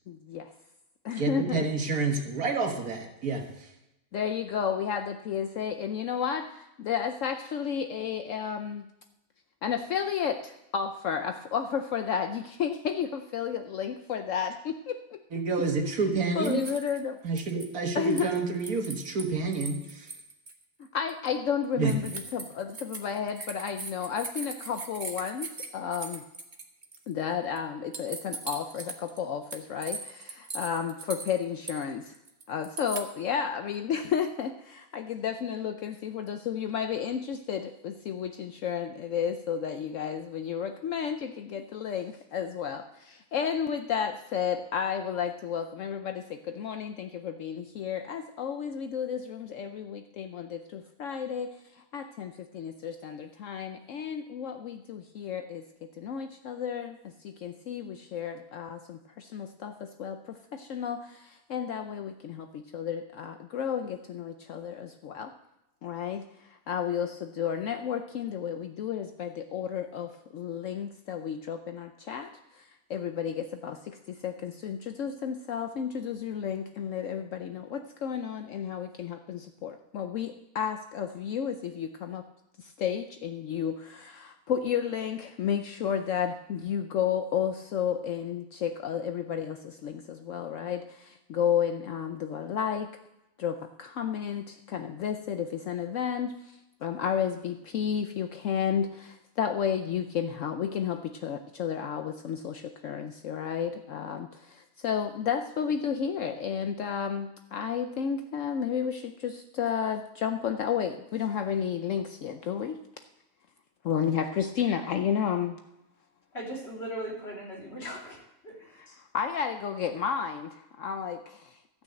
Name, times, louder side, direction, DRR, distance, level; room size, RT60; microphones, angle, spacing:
voice 1, 0.1-0.5 1.0-1.7 4.1-8.9 9.6-15.2 16.0-17.2 17.9-18.3 20.9-26.2 27.1-32.2 32.5-55.6 56.0-65.3 65.8-82.2 82.6-92.9 93.4-112.8 113.8-115.6 117.8-118.0 118.8-121.6, left 8 dB, 65° left, 7 dB, 0.9 m, -32 dB
voice 2, 1.2-3.7 15.3-16.6 17.2-20.1 21.8-22.0, right 4 dB, 80° right, 3 dB, 2.0 m, -29 dB
sound 1, 16.4-17.0 17.4-19.3 19.5-20.5 21.1-21.3 21.9-27.1 27.6-27.7 27.9-29.2 29.5-33.1, right 3 dB, 35° right, 1.2 m, -39 dB
voice 3, 116.3-118.2 118.4-118.8, right 1 dB, 45° left, -4 dB, 3.3 m, -38 dB
13.5 x 6.2 x 7.7 m, 0.89 s
omnidirectional pair, 1.5 m